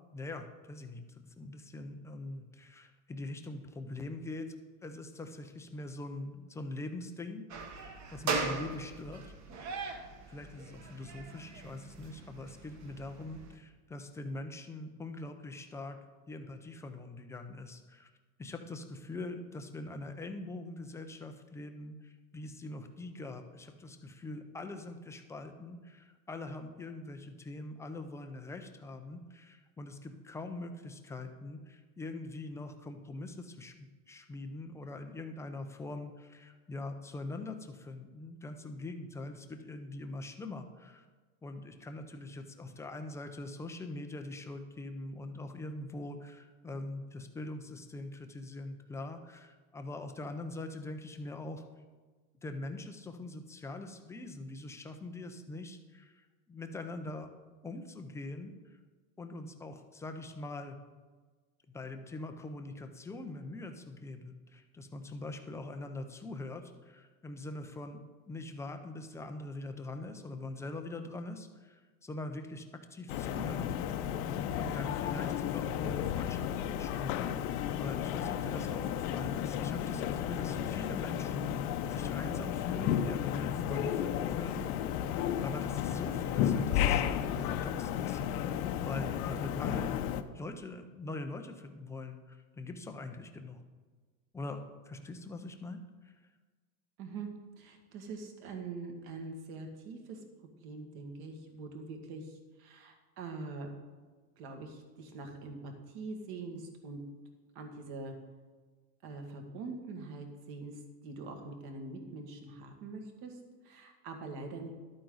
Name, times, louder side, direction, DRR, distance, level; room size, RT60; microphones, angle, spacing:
voice 1, 0.1-4.5 4.8-7.4 8.1-9.3 10.3-16.0 16.3-18.1 18.4-41.1 41.4-51.6 52.4-57.3 57.6-58.8 59.2-60.8 61.7-74.0 74.5-81.6 81.9-84.7 85.4-88.6 88.8-89.9 90.3-93.6 94.3-96.1, left 2 dB, 5° left, 6 dB, 0.4 m, -43 dB
sound 1, 7.5-13.6, right 4 dB, 35° right, 1.2 m, -39 dB
sound 2, 73.1-90.2, left 10 dB, 65° left, 0.8 m, -33 dB
voice 2, 97.6-100.2 100.6-103.7 104.4-107.0 107.6-108.2 109.0-110.8 111.0-113.4 113.6-114.7, right 3 dB, 50° right, 4 dB, 2.0 m, -44 dB
12.0 x 8.9 x 3.9 m, 1.4 s
supercardioid pair, 130°, 48 cm